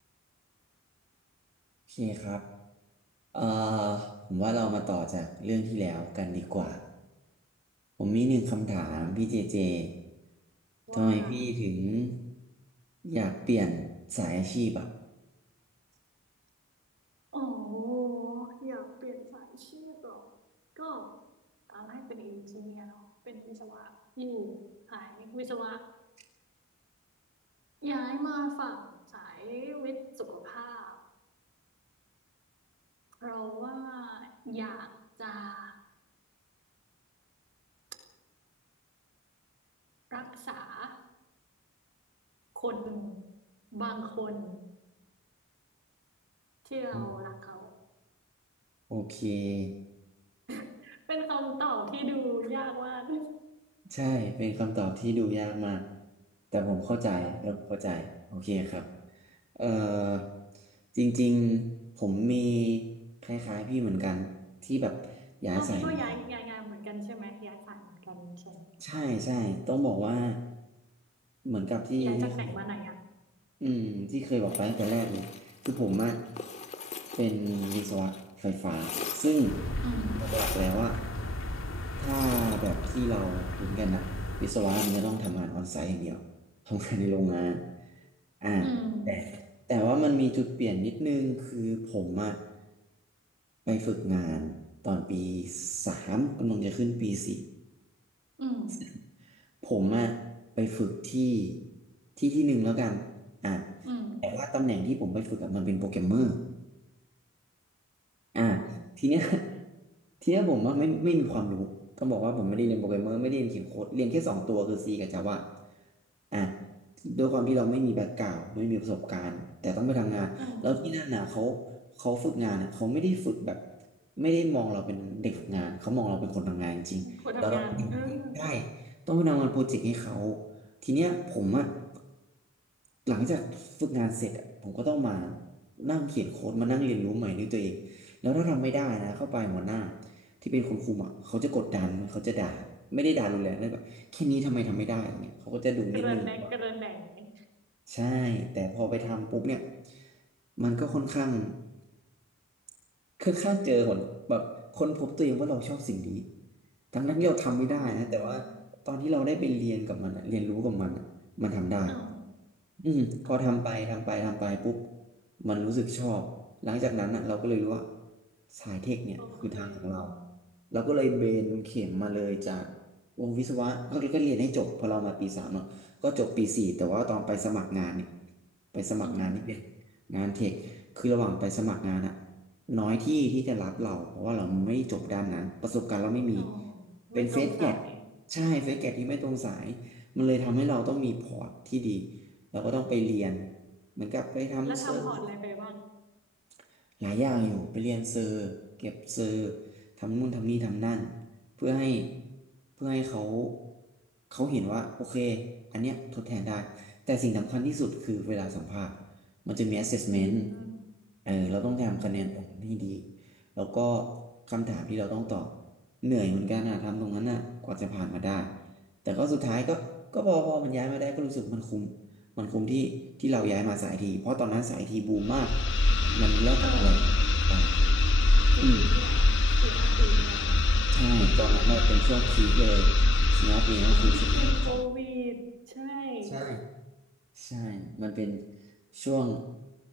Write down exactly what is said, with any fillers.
โอเคครับเอ่อผมว่าเรามาต่อจากเรื่องที่แล้วกันดีกว่าผมมีหนึ่งคำถามพี่เจเจทำไมว่าพี่ถึงอยากเปลี่ยนสายอาชีพอ่ะอ๋ออยากเปลี่ยนสายชีพเหรอก็ตอนแรกเป็นเอนจิเนียร์เนาะเป็นวิศวะอยู่สายวิศวะย้ายมาฝั่งสายวิทย์สุขภาพเพราะว่าอยากจะรักษาคนบางคนที่เรารักเขาโอเคเป็นคำตอบที่ดูยากมากใช่เป็นคำตอบที่ดูยากมากแต่ผมเข้าใจแล้วเข้าใจโอเคครับเอ่อจริงๆผมมีคล้ายๆพี่เหมือนกันที่แบบย้ายสายงาน ตอนนี้ก็ย้ายย้ายงานเหมือนกันใช่ไหมย้ายสายเหมือนกันใช่ไหมใช่ใช่ต้องบอกว่าเหมือนกับที่ที่ย้ายจากไหนมาไหนอ่ะอืมที่เคยบอกไปตั้งแต่แรกเลยคือผมอะเป็นวิศวะไฟฟ้าซึ่งอืมหลักๆแล้วอะถ้าแบบที่เราคุ้นกันอะวิศวะมันจะต้องทำงานออนไซต์อย่างเดียวทำงานในโรงงานอ่าอืแต่มแต่ว่ามันมีจุดเปลี่ยนนิดนึงคือผมอะไปฝึกงานตอนปีสามกำลังจะขึ้นปีสี่ อืมผมอะไปฝึกที่ที่ที่หนึ่งแล้วกันอ่ะอืมแต่ว่าตำแหน่งที่ผมไปฝึกอะมันเป็นโปรแกรมเมอร์อ่ะทีเนี้ยทีเนี้ยผมว่าไม่ไม่มีความรู้ต้องบอกว่าผมไม่ได้เรียนโปรแกรมเมอร์ไม่ได้เรียนเขียนโค้ดเรียนแค่สองตัวคือ C กับ Java อ่ะด้วยความที่เราไม่มีแบ็กกราวด์ไม่มีประสบการณ์แต่ต้องไปทำงานอืมแล้วที่นั่นน่ะเขาเขาฝึกงานอ่ะเขาไม่ได้ฝึกแบบไม่ได้มองเราเป็นเด็กฝึกงานเขามองเราเป็นคนทำงานจริงคนทำงานๆแล้วเราเออได้ ต้องไปทำงานโปรเจกต์ให้เขาทีเนี้ยผมอะหลังจากฝึกงานเสร็จอะผมก็ต้องมานั่งเขียนโค้ดมานั่งเรียนรู้ใหม่ด้วยตัวเองแล้วถ้าทำไม่ได้นะเข้าไปหัวหน้าที่เป็นคนคุมอะเขาจะกดดันเขาจะด่าไม่ได้ด่ารุนแรงเลยแบบแค่นี้ทำไมทำไม่ได้อย่างเงี้ยเขาก็จะดูนิดนึง กระแหนกกระแหนกใช่แต่พอไปทำปุ๊บเนี่ยมันก็ค่อนข้างค่อนข้างเจอคนแบบคนพบตัวเองว่าเราชอบสิ่งนี้ทั้งนั้นที่เราทำไม่ได้นะแต่ว่าตอนที่เราได้ไปเรียนกับมันอะเรียนรู้กับมันอะมันทำได้อืมอืมพอทำไปทำไปทำไปปุ๊บมันรู้สึกชอบหลังจากนั้นอะเราก็เลยรู้ว่าสายเทคเนี่ยโอเคคือทางของเราเราก็เลยเบนเข็มมาเลยจากวงวิศวะก็ก็เรียนให้จบพอเรามาปีสามเนาะ ก็จบปีสี่แต่ว่าตอนไปสมัครงานเนี่ยไปสมัครอืมงานนี่เป็นงานเทคคือระหว่างไปสมัครงานอะน้อยที่ที่จะรับเราเพราะว่าเราไม่จบด้านนั้นประสบการณ์เราไม่มีอ๋อไม่เป็นเฟสแกดตรงสายใช่เฟสแกดที่ไม่ตรงสายมันเลยทำให้เราต้องมีพอร์ตที่ดีเราก็ต้องไปเรียนเหมือนกับไปแล้วทำเซอร์ ทำพอร์ตอะไรไปบ้างหลายอย่างอยู่ไปเรียนเซอร์เก็บเซอร์ทำนู่นทำนี่ทำนั่นเพื่อให้เพื่อให้เขาเขาเห็นว่าโอเคอันเนี้ยทดแทนได้แต่สิ่งสำคัญที่สุดคือเวลาสัมภาษณ์มันจะมี อื assessment มเออเราต้องทำคะแนนตรงนั้นให้ดีแล้วก็คำถามที่เราต้องตอบเหนื่อยเหมือนกันอะทำตรงนั้นอะกว่าจะผ่านมาได้แต่ก็สุดท้ายก็ก็พอพอมันย้ายมาได้ก็รู้สึกมันคุ้มมันคุ้มที่ที่เราย้ายมาสายทีเพราะตอนนั้นสายทีบูมมาก มันแลกเอกับอะไรอต่างอืม สี่เนี่ยสี่ห้าปีที่แล้วใช่ตอนนั้นน่ะเป็นช่วงพีคเลยสิงคโปร์ก็คือช่วงช่วงโควิดใช่ใช่ใช่มันเป็นช่วง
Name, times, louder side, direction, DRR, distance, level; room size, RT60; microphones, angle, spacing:
voice 1, 1.9-2.4 3.3-6.8 8.0-9.9 10.9-12.2 13.0-14.9 46.9-47.1 48.9-49.7 53.9-55.8 56.5-58.9 59.6-60.3 61.0-61.7 62.0-62.9 63.2-64.3 64.6-66.1 68.8-70.4 71.4-72.5 73.6-76.2 77.2-79.6 80.2-81.0 82.0-84.1 84.4-86.2 86.7-87.6 88.4-88.7 89.1-89.2 89.7-92.4 93.7-94.6 94.8-97.4 99.3-99.4 99.6-100.2 100.6-101.6 102.2-103.1 103.4-103.7 104.2-106.4 108.3-109.6 110.2-115.5 116.3-116.5 117.0-121.6 122.0-123.6 124.2-127.1 127.4-128.0 128.4-130.4 130.8-131.7 133.1-135.4 135.8-142.7 142.9-146.3 147.9-150.1 150.6-151.5 153.2-156.2 156.9-158.5 158.9-161.0 161.4-161.9 162.8-164.8 165.4-166.3 166.6-167.9 168.5-170.1 170.7-172.7 173.2-178.1 178.7-179.6 180.1-182.2 182.7-186.4 187.1-187.8 188.3-192.0 192.5-193.5 194.0-195.2 197.0-201.1 201.6-202.1 202.8-203.5 204.3-205.4 205.7-209.0 209.5-210.5 211.3-213.1 213.6-214.1 214.5-215.5 216.0-218.5 219.1-219.9 220.1-221.9 222.4-222.9 223.2-225.6 226.1-227.1 227.5-227.8 228.6-228.8 230.9-232.9 233.4-234.5 236.3-236.6 237.4-238.4 238.9-239.4, right 1 dB, 30° right, 3 dB, 1.8 m, -30 dB
voice 2, 10.9-11.3 17.3-20.2 20.8-21.1 21.7-23.9 24.2-24.5 24.9-25.8 27.8-31.0 33.2-35.8 40.1-41.0 42.6-43.1 43.7-44.6 46.7-47.7 50.5-53.3 57.2-57.5 65.5-68.6 72.0-73.0 79.8-80.2 88.6-89.2 98.4-98.8 103.8-104.2 108.5-108.8 120.4-120.7 127.0-128.4 145.9-147.4 148.3-148.4 157.7-158.5 161.9-162.2 163.2-163.6 169.2-170.2 179.0-179.4 186.3-188.0 194.6-195.8 210.1-210.7 211.9-212.1 226.6-227.1 228.5-229.2 229.6-230.6 230.9-231.7 233.9-235.4 235.7-236.3, right 2 dB, 60° right, 7 dB, 3.9 m, -37 dB
sound 1, 74.4-78.2 78.5-79.7 80.2-80.8 82.0-83.2 84.6-85.4, left 6 dB, 35° left, 1.9 m, -39 dB
sound 2, 79.4-84.5, left 1 dB, 80° left, 2.9 m, -34 dB
sound 3, 225.2-234.8, left 2 dB, 60° left, 1.2 m, -23 dB
25.5 x 18.5 x 6.9 m, 0.97 s
head